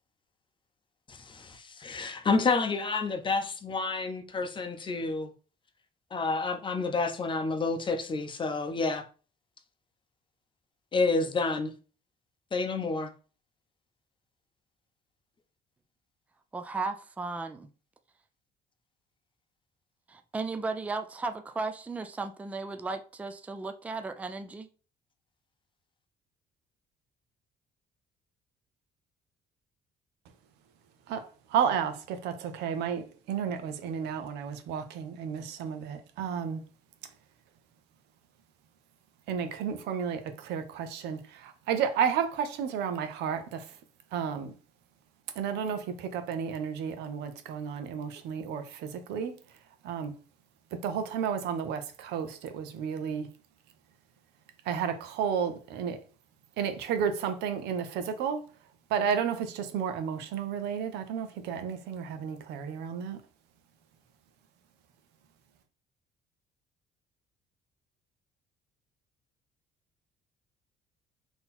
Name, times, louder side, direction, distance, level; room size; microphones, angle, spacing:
voice 1, 1.1-5.3 6.1-9.0 10.9-11.7 12.5-13.1, left 3 dB, 30° left, 0.7 m, -29 dB
voice 2, 16.5-17.7 20.1-24.7, right 3 dB, 10° right, 0.4 m, -35 dB
voice 3, 31.1-36.6 39.3-43.7 44.1-44.5 45.3-49.3 49.8-50.1 50.8-53.3 54.6-56.0 56.6-58.4 58.9-63.2, right 7 dB, 85° right, 0.7 m, -32 dB
3.8 x 2.9 x 4.2 m
cardioid pair, 110°, 17 cm